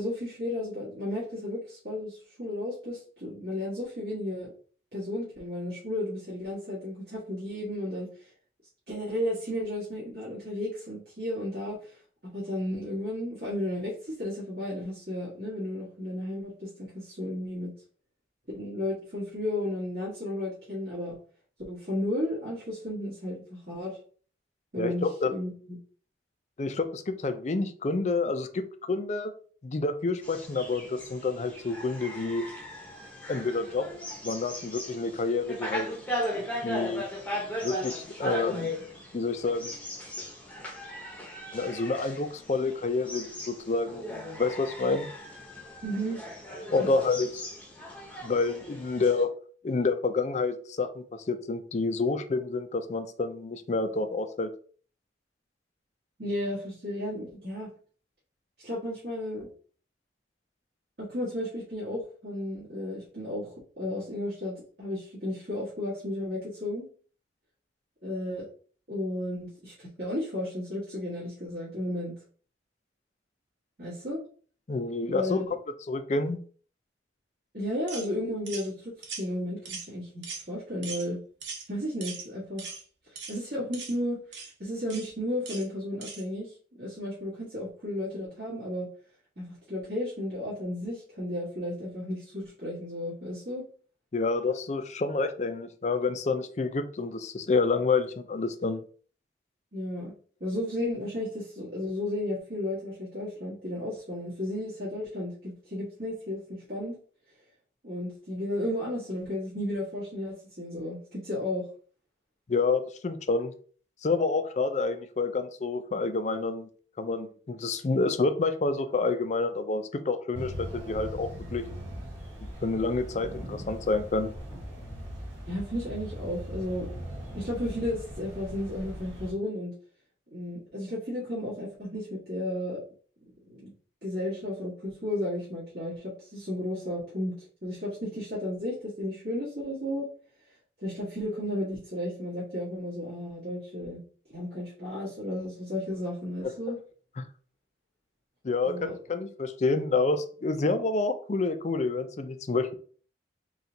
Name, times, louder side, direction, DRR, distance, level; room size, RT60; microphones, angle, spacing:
voice 1, 0.0-4.5 4.9-8.3 8.9-12.0 12.3-17.7 18.5-21.2 21.7-24.0 24.7-25.8 45.8-46.2 46.8-46.9 56.2-57.7 58.6-59.5 61.0-66.8 68.0-68.5 68.9-72.1 73.8-74.2 75.1-75.6 77.5-81.2 81.7-82.6 83.1-86.5 86.8-88.9 89.4-93.6 99.7-100.1 100.4-107.0 107.8-111.7 125.5-126.9 127.3-129.7 130.3-132.8 133.5-133.7 134.0-140.1 140.8-144.0 144.3-146.8 148.6-149.0, left 1 dB, 60° right, -9 dB, 1.7 m, -33 dB
voice 2, 24.8-25.3 26.6-29.3 29.6-32.5 33.3-33.9 34.2-35.9 36.3-37.0 37.6-38.7 39.1-39.7 41.5-45.1 46.7-47.4 48.2-49.3 49.6-54.5 74.7-75.5 75.9-76.4 94.1-98.8 112.5-113.5 114.0-116.7 117.0-121.6 122.6-124.3 147.2-147.3 148.4-152.7, left 3 dB, 40° left, 9 dB, 0.4 m, -28 dB
sound 1, 30.2-49.2, equal, 10° left, 0.7 m, -38 dB
sound 2, 77.9-78.1 78.5-78.7 79.0-79.3 79.7-79.9 80.2-80.4 80.8-81.1 81.4-81.7 82.0-82.3 82.6-82.8 83.2-83.4 83.7-83.9 84.3-84.5 84.9-85.1 85.5-85.6 86.0-86.2, right 5 dB, 85° right, 1.0 m, -39 dB
sound 3, 120.3-129.3, equal, 35° right, 2.1 m, -40 dB
4.3 x 2.4 x 3.8 m, 0.44 s
head